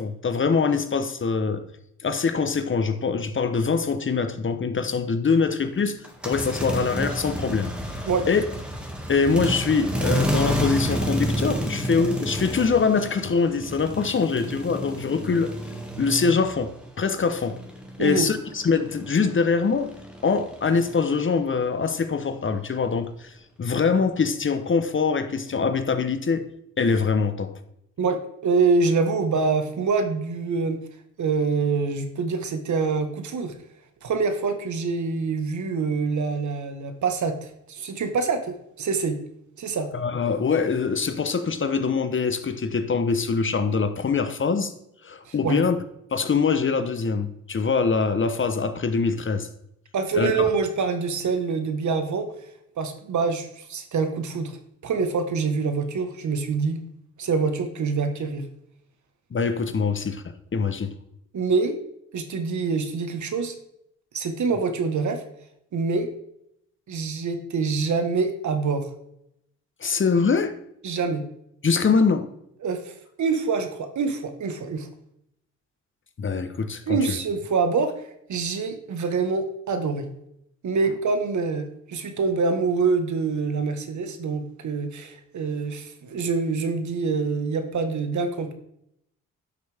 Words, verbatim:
Tu as vraiment un espace euh, assez conséquent. Je, par- je parle de vingt centimètres. Donc une personne de deux mètres et plus pourrait s'asseoir à l'arrière sans problème. Ouais. Et, et moi, je suis euh, dans la position conducteur. Je fais, je fais toujours un mètre quatre-vingt-dix. Ça n'a pas changé, tu vois. Donc je recule le siège à fond, presque à fond. Et Hmm. ceux qui se mettent juste derrière moi ont un espace de jambes euh, assez confortable, tu vois. Donc vraiment, question confort et question habitabilité, elle est vraiment top. Ouais, et je l'avoue, bah, moi, du, euh, je peux dire que c'était un coup de foudre. Première fois que j'ai vu euh, la, la, la Passat. C'est une Passat, C C, c'est ça. Euh, ouais, euh, c'est pour ça que je t'avais demandé est-ce que tu étais tombé sous le charme de la première phase ou Ouais. bien parce que moi j'ai la deuxième, tu vois, la, la phase après deux mille treize. Ah, Euh, mais non, moi je parle de celle de bien avant, parce que bah, je- c'était un coup de foudre. Première fois que j'ai vu la voiture, je me suis dit, c'est la voiture que je vais acquérir. Bah écoute, moi aussi, frère, imagine. Mais, je te dis, je te dis quelque chose, c'était ma voiture de rêve, mais j'étais jamais à bord. C'est vrai? Jamais. Jusqu'à maintenant. Euh, une fois, je crois, une fois, une fois, une fois. Bah écoute, quand Une tu veux. seule fois à bord, j'ai vraiment adoré. Mais comme euh, je suis tombé amoureux de la Mercedes, donc euh, euh, je, je me dis, il n'y a pas de d'incomparable.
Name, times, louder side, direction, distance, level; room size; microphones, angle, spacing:
voice 1, 0.0-1.6 2.0-6.0 6.2-7.7 8.3-8.4 9.1-15.5 16.0-17.6 18.0-19.9 20.2-23.3 23.6-26.5 26.8-27.5 39.9-44.7 45.0-45.8 46.1-49.5 50.1-50.3 59.3-60.2 60.5-60.9 69.8-70.6 71.6-72.3 76.2-77.2, left 5 dB, 35° left, 1.0 m, -23 dB
sound 1, 6.0-16.8 17.1-21.2, equal, 5° right, 2.0 m, -30 dB
voice 2, 28.0-30.8 31.2-33.5 34.0-37.4 37.7-39.2 39.6-39.9 45.2-45.6 49.9-52.3 52.8-54.5 54.8-56.8 57.2-58.4 61.3-61.8 62.1-63.5 64.1-65.2 65.7-66.1 66.9-68.9 70.8-71.2 72.6-74.9 76.9-80.1 80.6-88.5, right 4 dB, 60° right, 1.4 m, -25 dB
11.5 x 6.3 x 3.5 m
supercardioid pair, 60°, 33 cm